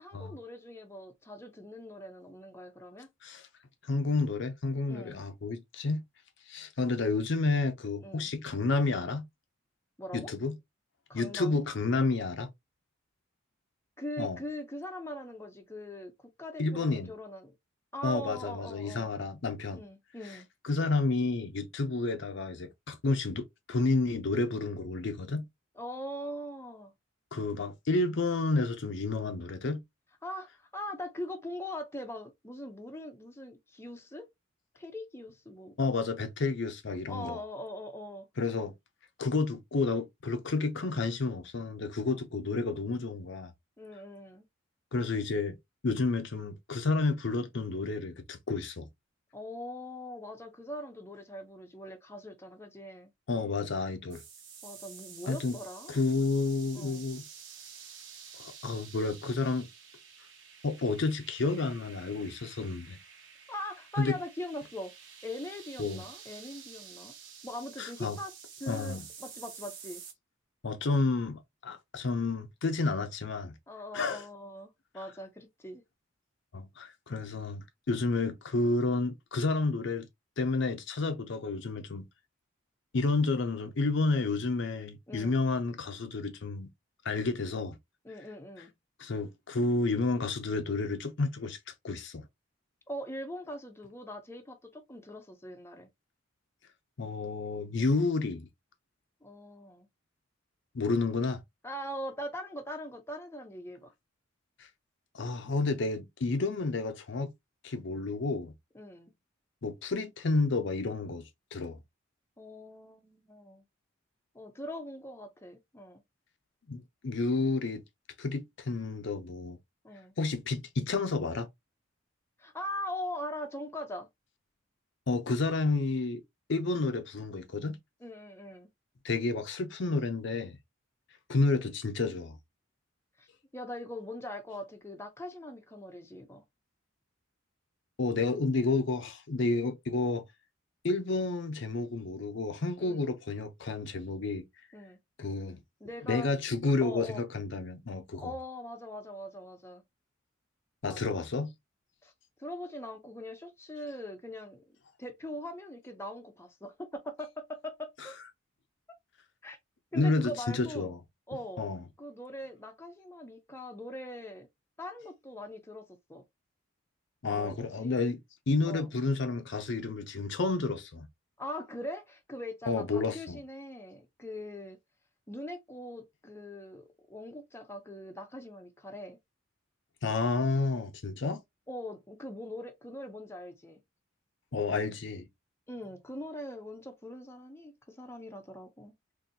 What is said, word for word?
한국 어, 노래 중에 뭐 자주 듣는 노래는 없는 거야, 그러면? 한국 노래? 한국 노래, 응, 아, 뭐 있지? 아, 근데 나 요즘에 그 응. 혹시 강남이 알아? 뭐라고? 유튜브? 유튜브 강남이? 강남이 알아? 그, 어, 그, 그 사람 말하는 거지. 그 국가대표랑 일본인. 결혼한. 아, 어, 어, 맞아, 맞아. 어, 어, 어. 이상하라 남편. 응, 응. 그 사람이 유튜브에다가 이제 가끔씩 노- 본인이 노래 부른 걸 올리거든? 어. 그 막 일본에서 좀 유명한 노래들? 아, 아, 나 그거 본 거 같아. 막, 무슨, 무슨, 무슨, 기우스? 테리 기우스, 뭐. 어, 맞아. 베텔기우스 막 어, 어, 이런 거. 어, 어, 어. 그래서 그거 듣고 나 별로 그렇게 큰 관심은 없었는데 그거 듣고 노래가 너무 좋은 거야. 응, 응. 그래서 이제 요즘에 좀 그 사람이 불렀던 노래를 이렇게 듣고 있어. 어, 맞아. 그 사람도 노래 잘 부르지. 원래 가수였잖아, 그지? 어, 맞아. 아이돌. 맞아. 뭐, 하여튼 뭐였더라? 응. 그, 아, 뭐야. 그 사람, 어, 어쩐지 기억이 안 나네. 알고 있었었는데. 아, 아, 야, 근데 나 기억났어. 뭐, 엠엘비였나? 엠엔비였나? 뭐, 아무튼 그 아, 힙합, 어, 맞지, 맞지, 맞지? 어, 좀, 아, 좀 뜨진 않았지만, 어, 어, 어, 맞아, 그랬지. 어, 그래서 요즘에 그런, 그 사람 노래 때문에 이제 찾아보다가 요즘에 좀 이런저런 좀 일본의 요즘에 응, 유명한 가수들을 좀 알게 돼서 응, 응, 응. 그래서 그 유명한 가수들의 노래를 조금씩 조금씩 듣고 있어. 어, 일본 가수 누구? 나 제이팝도 조금 들었었어, 옛날에. 어, 유리 어. 모르는구나. 아, 어, 나 다른 거, 다른 거, 다른 사람 얘기해봐. 아, 아, 근데 내 이름은 내가 정확히 모르고 응. 뭐 프리텐더 막 이런 거 들어. 어, 어, 어, 들어본 거 같아. 어, 유리, 프리텐더 뭐 어. 혹시 빛 이창섭 알아? 아, 어, 알아. 전과자. 어, 그 사람이 일본 노래 부른 거 있거든? 응, 응, 응. 되게 막 슬픈 노래인데 그 노래도 진짜 좋아. 야, 나 이거 뭔지 알 것 같아. 그 나카시마 미카 노래지, 이거. 어, 내가, 근데 이거, 이거, 근데 이거, 이거, 일본 제목은 모르고 응, 한국어로 번역한 제목이 응. 그, 내가 내가 죽, 어, 죽으려고 어, 생각한다면, 어, 그거. 어, 맞아, 맞아, 맞아, 맞아. 나 맞아. 들어봤어? 들어보진 않고 그냥 쇼츠, 그냥 대표 화면 이렇게 나온 거 봤어. 이 근데 노래도 그거 진짜 말고, 좋아. 어, 어, 그 노래, 나카시마 미카 노래, 다른 것도 많이 들었었어. 아, 그래. 아, 뭐였지? 근데 이 노래 어. 부른 사람 가수 이름을 지금 처음 들었어. 아, 그래? 그 왜 어, 있잖아. 몰랐어. 박효신의 그, 눈의 꽃, 그, 원곡자가 그, 나카시마 미카래. 아, 진짜? 어, 그 뭐 노래, 그 노래 뭔지 알지? 어, 알지. 응, 그 노래 먼저 부른 사람이 그 사람이라더라고.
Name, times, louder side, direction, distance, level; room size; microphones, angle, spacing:
voice 1, 0.0-3.1 4.9-5.2 8.0-8.3 10.0-10.3 11.1-11.6 14.0-16.1 16.4-17.5 17.9-19.1 19.7-20.5 25.8-26.9 30.2-34.3 34.8-35.8 37.1-38.3 43.8-44.4 49.3-53.1 54.6-55.9 56.7-57.0 63.5-64.9 65.2-67.1 67.4-68.3 68.6-70.0 73.7-75.8 85.1-85.4 88.0-88.7 92.9-95.9 99.2-99.9 101.6-103.9 108.7-109.1 112.4-113.6 114.3-116.0 119.8-120.1 122.4-124.1 128.0-128.7 133.2-133.3 133.5-136.4 142.8-143.0 144.7-145.0 145.8-146.3 146.8-147.2 148.1-149.8 150.9-151.2 152.0-152.1 152.4-154.6 155.0-158.2 159.4-159.6 159.9-160.9 161.3-161.6 162.0-164.5 164.8-165.8 166.1-166.2 167.3-168.0 168.6-168.9 171.4-174.8 175.3-179.2 181.7-183.8 185.7-188.9, left 1 dB, 15° left, 0.6 m, -41 dB
voice 2, 3.8-6.0 6.5-9.3 10.1-10.6 11.1-12.5 14.2-14.4 16.6-17.1 18.0-19.8 20.6-25.5 27.3-29.8 35.8-37.4 38.4-38.7 39.2-43.5 44.9-45.6 45.8-48.9 53.3-54.2 55.2-55.5 55.9-57.3 58.4-59.7 60.6-63.0 64.0-64.2 65.8-66.0 67.8-68.2 68.7-69.0 70.6-73.5 73.9-74.2 76.5-80.1 80.4-82.1 82.9-86.7 87.0-87.8 89.0-91.6 91.8-92.2 97.0-98.5 100.7-101.4 105.1-107.3 107.6-108.5 109.6-111.8 116.7-117.8 118.2-119.6 120.2-121.5 125.1-126.2 126.5-127.8 129.0-130.6 131.3-132.4 138.0-140.2 140.8-144.4 145.2-145.6 146.1-148.3 150.8-151.5 159.9-161.0 161.6-161.8 167.2-168.2 168.5-171.1 172.7-173.4 180.0-181.4 184.5-185.3, left 3 dB, 65° left, 0.6 m, -30 dB
sound 1, 54.1-70.1, right 7 dB, 70° right, 1.2 m, -50 dB
4.0 x 2.7 x 2.6 m
head